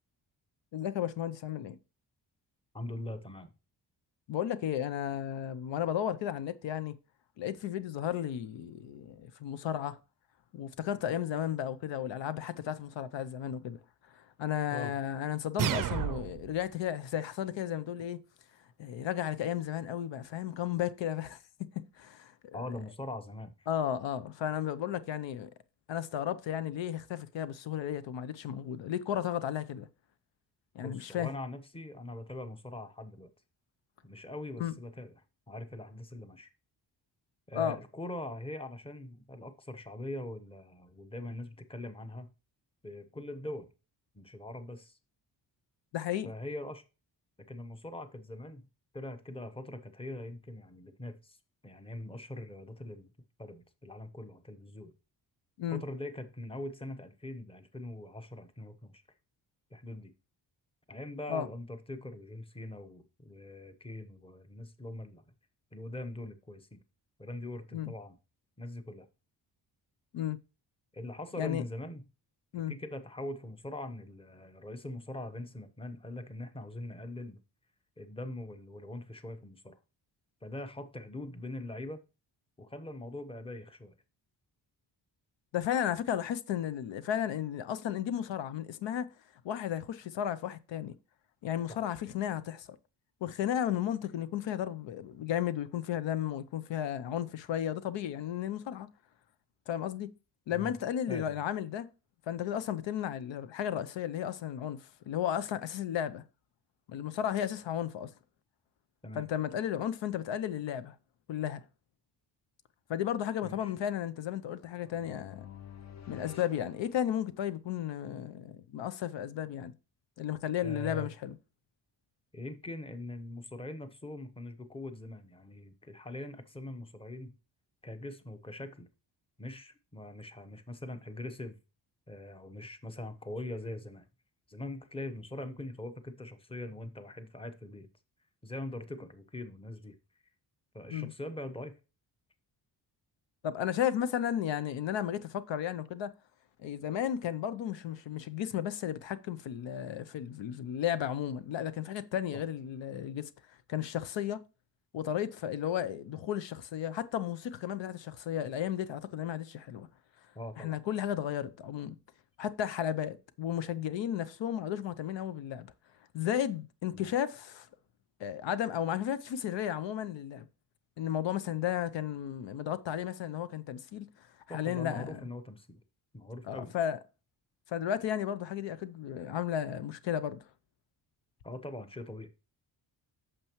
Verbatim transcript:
ازيك يا باشمهندس عامل ايه؟ الحمد لله تمام. بقول لك ايه، انا وانا بدور كده على النت يعني لقيت في فيديو ظهر لي في المصارعه، وافتكرت ايام زمان بقى وكده، والالعاب حتى بتاعت المصارعه بتاعت زمان وكده. انا اه انا انصدمت اصلا ورجعت كده، زي حصل لي كده زي ما تقول ايه، راجع على ايام زمان قوي بقى، فاهم؟ كام باك كده بقى. اه ده مصارعة زمان. اه اه فانا بقول لك يعني، انا استغربت يعني ليه اختفت كده بالسهوله ديت وما عادتش موجوده، ليه الكره ضغط عليها كده؟ يعني مش بص، هو انا فاهم. عن نفسي انا بتابع المصارعة لحد دلوقتي، مش قوي بس مم. بتابع، عارف الاحداث اللي ماشية. آه اه الكورة هي علشان الاكثر شعبية وال- ودايما الناس بتتكلم عنها في كل الدول، مش العرب بس. ده حقيقي. فهي الاشهر. لكن المصارعة كانت زمان طلعت كده فترة، كانت هي يمكن يعني بتنافس، يعني هي من اشهر الرياضات اللي اتفرجت في العالم كله على التلفزيون. الفترة دي كانت من أول سنة ألفين ل ألفين وعشرة ألفين واتناشر، في الحدود دي. أيام بقى اه الأندرتيكر وجون سينا و- وكين والناس اللي هم ال- القدام دول الكويسين، وراندي أورتن امم طبعا، الناس دي كلها. امم اللي حصل إن يعني زمان في امم كده تحول في المصارعة، إن ال- الرئيس المصارعة فينس ماكمان قال لك إن إحنا عاوزين نقلل الدم وال- والعنف شوية في المصارعة. فده حط حدود بين اللعيبة وخلى الموضوع بقى بايخ شوية. ده فعلا على فكره لاحظت ان ال- فعلا ان اصلا ان دي مصارعه من اسمها، واحد هيخش يصارع في واحد تاني. يعني صح. مصارعه في خناقه هتحصل، والخناقه من المنطق ان يكون فيها ضرب جامد ويكون فيها دم ويكون فيها عنف شويه، ده طبيعي يعني ان المصارعه. فاهم قصدي؟ لما انت تمام، تقلل فاهم. العامل ده، فانت كده اصلا بتمنع ال- الحاجه الرئيسيه اللي هي اصلا العنف، اللي هو اصلا اساس اللعبه. المصارعه هي اساسها عنف اصلا. فانت تمام. لما تقلل العنف فانت بتقلل اللعبه كلها. فدي برضو حاجه طبعا ماشي. فعلا، انت زي ما انت قلت حاجه تانية من اسباب. يعني ايه تاني ممكن طيب يكون آه، مؤثر في اسباب يعني اللي مخليه اللعبه آه، مش حلوه؟ يمكن إن المصارعين نفسهم ما كانوش بقوة زمان، يعني حاليا أجسام المصارعين كجسم وكشكل مش ما مش ه- مش مثلا أجريسيف، أو مش مثلا قوية زي زمان. زمان ممكن تلاقي المصارع ممكن يخوفك أنت شخصيا وأنت واحد في قاعد في البيت، زي أندرتيكر وكين والناس دي. مم. فالشخصيات بقت ضعيفة. طب انا شايف مثلا يعني ان انا لما جيت افكر يعني وكده، إيه، زمان كان برضو مش مش مش الجسم بس اللي بيتحكم في ال- في ال- في ال- في اللعبه عموما، لا ده كان في حاجات تانية غير صح. ال- الجسم. كان الشخصيه وطريقه ف- اللي هو دخول الشخصيه، حتى الموسيقى كمان بتاعت الشخصيه الايام دي اعتقد انها ما عادتش حلوه. اه احنا طبعا. كل حاجه اتغيرت عموما، حتى حلبات والمشجعين نفسهم ما عادوش مهتمين قوي باللعبه، زائد تمام. انكشاف آه، عدم او ما كانش في سريه عموما للعبه. ان الموضوع مثلا ده كان متغطى عليه مثلا ان هو كان تمثيل. صح، حاليا بقى معروف لا. إن هو تمثيل، معروف اه ف قوي. فدلوقتي يعني برضو حاجه دي اكيد عامله مشكله برضو. اه طبعا، شيء طبيعي.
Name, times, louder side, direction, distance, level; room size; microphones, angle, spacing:
voice 1, 0.7-1.8 4.3-6.9 7.4-10.0 10.5-13.8 14.1-18.2 18.8-21.4 22.0-22.6 23.7-25.5 25.9-29.9 30.7-31.3 34.6-34.7 37.5-37.8 45.9-46.3 55.6-55.8 61.3-61.5 67.7-67.9 70.1-70.4 71.4-71.6 72.5-72.7 85.5-89.1 89.4-90.9 91.4-92.7 93.2-98.9 99.7-100.1 100.5-101.9 102.3-106.2 106.9-108.1 109.2-110.9 111.3-111.6 112.9-115.5 116.1-119.7 120.2-121.4 140.9-141.1 143.4-146.1 146.6-153.3 153.7-154.4 154.9-159.9 160.6-162.0 162.4-165.7 166.1-167.7 168.2-170.5 171.0-174.1 174.5-175.2 176.5-177.0 177.7-180.4, left 10 dB, 90° left, 0.8 m, -34 dB
voice 2, 2.7-3.5 14.7-15.0 22.5-23.7 30.8-33.3 34.0-35.1 35.5-36.5 37.5-42.3 42.8-43.7 44.1-45.0 46.2-46.8 47.5-48.7 48.9-51.4 51.6-53.1 53.4-54.9 55.7-59.0 59.7-60.1 60.9-65.2 65.7-66.8 67.2-68.2 68.6-69.1 70.9-72.0 72.6-77.4 78.0-79.8 80.4-82.0 82.6-83.9 91.7-91.8 100.5-100.8 101.1-101.4 109.0-109.3 113.4-113.7 120.6-121.1 122.3-127.3 127.8-128.9 129.4-131.6 132.1-134.0 134.5-137.9 138.4-139.9 140.7-141.7 152.3-152.4 160.3-160.8 166.9-167.1 174.5-175.8 176.1-176.7 181.4-182.3, left 1 dB, 15° left, 1.0 m, -42 dB
sound 1, 15.6-16.6, right 11 dB, 50° right, 0.5 m, -31 dB
sound 2, 114.5-117.6, left 8 dB, 40° left, 0.7 m, -51 dB
8.8 x 6.8 x 3.0 m
cardioid pair, 100°, 43 cm